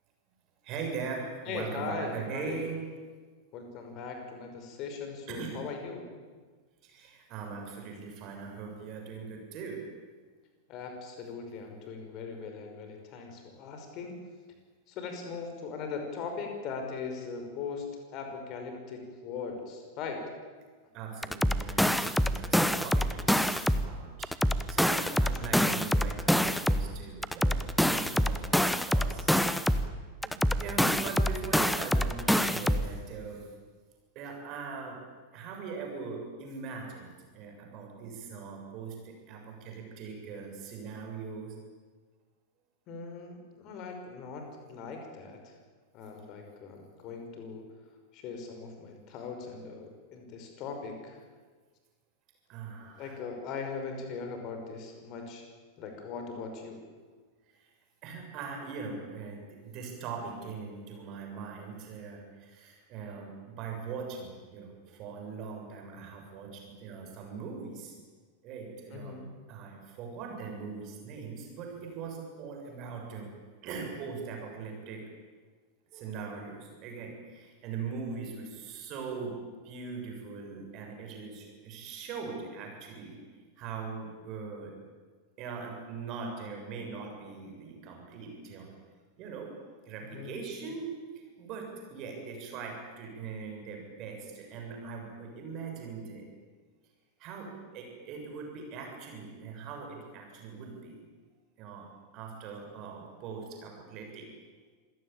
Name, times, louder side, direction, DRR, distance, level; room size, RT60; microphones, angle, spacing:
voice 1, 0.6-2.8 5.3-5.6 6.8-9.8 20.9-27.6 27.9-29.3 30.2-33.5 34.2-35.0 35.3-41.6 52.5-53.1 57.6-57.7 58.0-68.0 68.4-69.1 69.5-73.3 73.6-75.0 75.9-79.3 79.6-83.2 83.6-84.7 85.4-88.7 89.2-89.5 89.9-96.2 97.2-101.0 101.6-101.9 102.1-104.3, right 5 dB, 40° right, 2 dB, 7.0 m, -41 dB
voice 2, 1.5-2.6 3.5-6.1 10.7-14.2 14.9-17.9 18.1-20.2 25.1-25.2 42.9-45.5 45.9-47.6 48.1-51.2 53.0-55.4 55.8-56.8 68.9-69.3 90.1-90.4, left 5 dB, 40° left, 4 dB, 5.6 m, -40 dB
sound 1, 21.2-23.9 24.2-26.9 27.2-29.9 30.2-32.9, equal, ahead, 1.0 m, -26 dB
26.5 x 17.0 x 9.0 m, 1.4 s
figure-of-eight pair, 90°, 0 cm